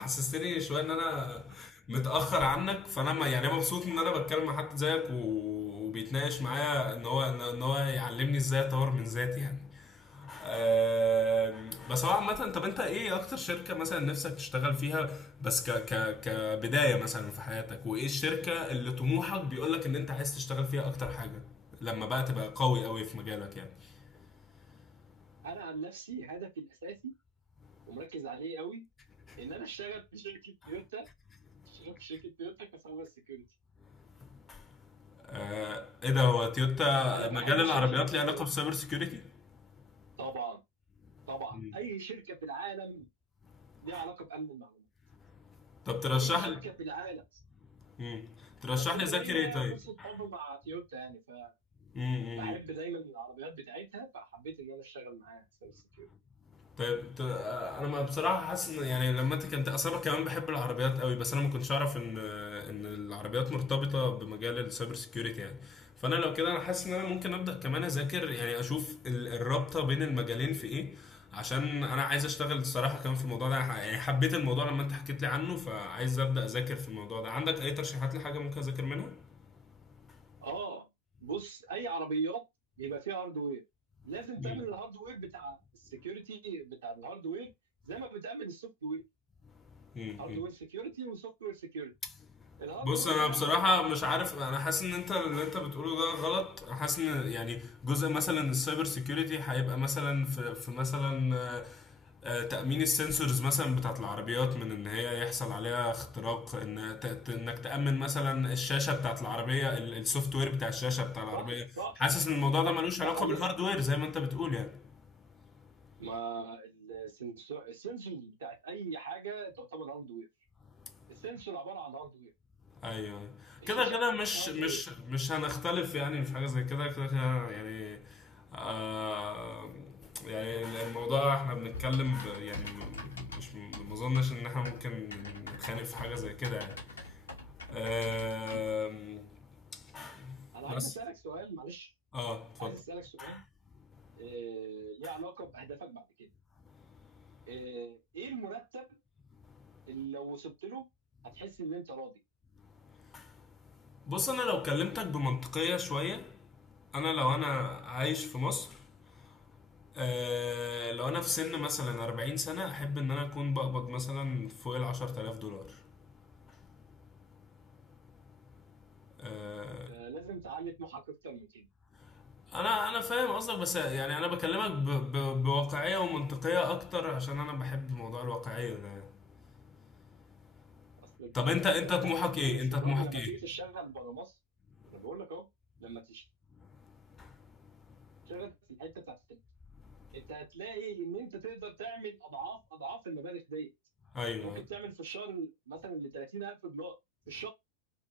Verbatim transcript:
حسستني شويه ان انا متاخر عنك، فانا ما- يعني مبسوط ان انا بتكلم مع حد زيك و- وبيتناقش معايا ان هو ان هو يعلمني ازاي اطور من ذاتي يعني. آم، بس هو عامة، طب انت ايه اكتر شركة مثلا نفسك تشتغل فيها بس ك ك كبداية مثلا في حياتك، وايه الشركة اللي طموحك بيقولك ان انت عايز تشتغل فيها اكتر حاجة لما بقى تبقى قوي قوي في مجالك يعني؟ انا عن نفسي هدفي الاساسي ومركز عليه قوي ان انا اشتغل في شركه تويوتا، اشتغل في شركه تويوتا كسايبر سيكيورتي. آه، ايه ده، هو تويوتا انا مجال بحب العربيات شركه ليه علاقة تويوتا. بالسايبر سيكيورتي؟ طبعا، طبعا مم. اي شركه في العالم ليها علاقه بامن المعلومات. طب اي ترشح لي. شركه في العالم. مم. ترشح بس لي انا ذاكر ايه ليا طيب؟ قصه حب مع تويوتا يعني، مم. فبحب دايما العربيات بتاعتها، فحبيت ان انا اشتغل معاها سايبر سيكيورتي. طيب ت- انا ما بصراحه حاسس ان يعني لما انت كنت اصلا كمان بحب العربيات قوي، بس انا ما كنتش اعرف ان ان العربيات مرتبطه بمجال السايبر سيكيورتي يعني. فانا لو كده انا حاسس ان انا ممكن ابدا كمان اذاكر، يعني اشوف ال- الرابطه بين المجالين في ايه، عشان انا عايز اشتغل الصراحه كمان في الموضوع ده، يعني حبيت الموضوع لما انت حكيت لي عنه، فعايز ابدا اذاكر في الموضوع ده. عندك اي ترشيحات لحاجه ممكن اذاكر منها؟ اه، بص، اي عربيات بيبقى فيها هاردوير، لازم تعمل مم. الهاردوير بتاع السكيورتي بتاع الهاردوير زي ما بتعمل السوفت وير. مم. هاردوير سكيورتي وسوفت وير سكيورتي. بص الهاردوير انا ده بصراحه مش عارف، انا حاسس ان انت اللي انت بتقوله ده غلط، حاسس ان يعني جزء مثلا السايبر سيكيورتي هيبقى مثلا في في مثلا آه، آه، تامين السنسورز مثلا بتاعت العربيات من ان هي يحصل عليها اختراق، ان ت- ت- انك تامن مثلا الشاشه بتاعت العربيه، السوفت وير بتاع الشاشه بتاع صح، العربيه. صح، حاسس ان الموضوع ده ملوش صح. علاقه بص، بالهاردوير زي ما انت بتقول يعني. ما السنسور السنسور بتاعت اي حاجه تعتبر هاردوير. السنسور عباره عن هاردوير. ايوه، كده الشاشه كده بتاعتك مش هاردوير. مش مش هنختلف يعني في حاجه زي كده، كده كده يعني. آه يعني الموضوع احنا بنتكلم ب- يعني مش ما اظنش ان احنا ممكن نتخانق في حاجه زي كده يعني. آه انا عايز بس اسالك سؤال، معلش. اه عايز اتفضل. اسالك سؤال آه، ليه علاقه باهدافك بعد كده. آه، ايه المرتب اللي لو وصلت له هتحس ان انت راضي؟ بص انا لو كلمتك بمنطقيه شويه، انا لو انا عايش في مصر، آه لو انا في سن مثلا أربعين سنه، احب ان انا اكون بقبض مثلا فوق ال عشرة آلاف دولار. آه، انت لازم تعلي طموحك اكتر من كده. انا انا فاهم قصدك، بس يعني انا بكلمك ب... ب... بواقعيه ومنطقيه اكتر، عشان انا بحب موضوع الواقعيه ده يعني. اصل طب انت انت انت طموحك انت ايه؟ انت مش مجرد طموحك لما تيجي ايه؟ تشتغل بره مصر. انا بقول لك اهو، لما تشتغل في الحته بتاعت التك، انت هتلاقي ان انت تقدر تعمل اضعاف اضعاف المبالغ دي. ايوه. ممكن تعمل في الشهر مثلا ل ثلاثين الف دولار في الشهر.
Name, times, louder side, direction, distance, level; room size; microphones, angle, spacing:
voice 1, 0.0-25.5 27.6-27.9 29.3-29.4 31.5-31.9 33.8-40.2 41.0-41.3 41.5-41.7 43.5-44.0 45.2-46.7 47.7-50.1 51.9-52.6 56.5-80.4 84.4-84.6 89.5-90.4 92.4-111.6 112.0-116.0 120.8-121.2 122.7-141.0 142.1-142.8 143.2-143.4 143.9-144.2 146.7-147.5 149.3-149.7 152.6-169.9 171.9-183.3 184.8-184.9 186.5-188.1 189.8-190.2 194.1-194.6, left 4 dB, 15° left, 0.5 m, -33 dB
voice 2, 25.4-27.1 27.9-28.9 29.4-31.1 31.7-33.4 37.1-37.8 38.1-38.4 40.2-40.6 41.3-43.1 43.8-44.8 46.2-47.2 48.8-51.5 52.3-56.1 80.4-80.9 81.2-82.5 82.8-83.6 84.0-87.5 87.8-89.0 90.2-91.9 92.6-93.5 111.3-112.0 112.6-113.5 116.0-120.3 121.1-122.3 123.6-124.0 124.3-124.8 140.5-141.9 142.6-143.4 144.2-146.3 147.5-149.0 149.9-150.8 151.3-152.1 169.6-171.7 181.2-182.1 182.4-184.3 184.9-185.5 185.8-186.2 188.3-189.4 190.1-193.7 194.4-197.0 197.3-197.5, right 4 dB, 65° right, 0.9 m, -41 dB
Typing, 131.7-138.8, left 2 dB, 75° left, 0.7 m, -43 dB
2.8 x 2.1 x 2.8 m
figure-of-eight pair, 90°, 0 cm